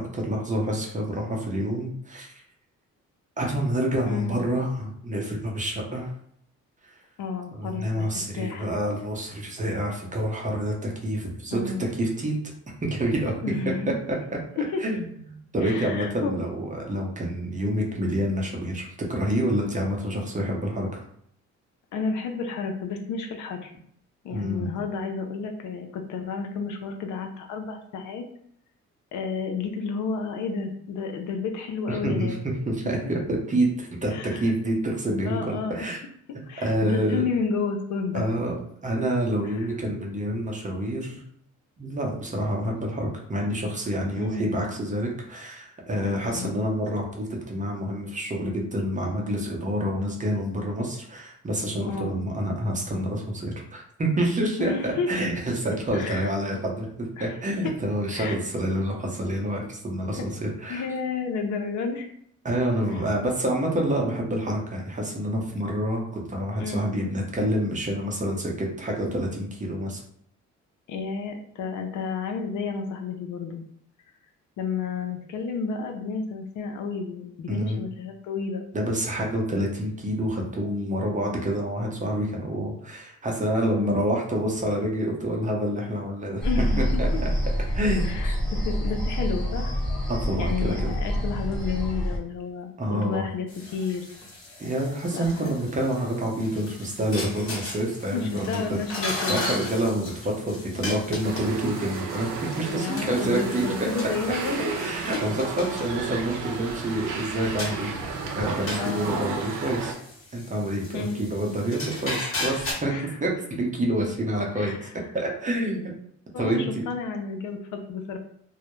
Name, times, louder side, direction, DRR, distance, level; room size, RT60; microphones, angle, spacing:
voice 1, 0.0-2.4 3.4-6.1 6.8-7.0 7.5-11.6 11.9-12.3 12.8-13.3 14.1-14.2 14.5-21.0 24.3-24.7 31.9-33.2 33.5-36.0 36.6-37.2 38.1-38.6 38.8-41.2 41.8-60.8 62.4-70.0 77.5-77.8 78.7-86.4 87.0-87.3 87.7-88.4 90.1-90.9 92.8-93.3 94.6-98.7 99.3-102.3 102.6-103.6 104.8-107.9 108.3-110.0 110.3-112.9 113.2-113.3 113.6-114.8 115.1-115.9 116.4-116.6, right 1 dB, 25° right, 0 dB, 0.6 m, -28 dB
voice 2, 4.0-4.4 7.2-8.7 11.5-11.9 13.4-14.0 14.6-14.8 15.6-16.3 21.9-23.7 24.2-28.2 29.1-32.4 32.8-33.1 34.1-34.5 35.2-35.9 36.5-38.3 39.4-39.7 44.1-44.6 45.9-46.6 51.9-52.2 54.6-55.1 55.6-56.3 57.2-57.4 57.6-57.7 58.1-58.4 60.2-60.3 60.7-62.1 62.9-63.0 66.6-67.1 70.9-73.6 74.6-78.6 83.7-84.0 86.4-87.0 88.0-89.7 90.4-93.5 93.7-94.1 95.1-95.6 98.1-99.6 102.7-104.8 107.2-107.4 108.8-109.2 110.9-111.3 112.9-113.2 114.6-114.9 116.3-118.2, left 5 dB, 75° left, 4 dB, 0.5 m, -31 dB
sound 1, 86.4-92.2, equal, ahead, 0.9 m, -26 dB
sound 2, 93.5-112.7, left 2 dB, 45° left, 1.0 m, -37 dB
sound 3, 101.2-109.9, right 5 dB, 90° right, 0.5 m, -33 dB
2.2 x 2.0 x 2.9 m, 0.67 s
cardioid pair, 90°, 30 cm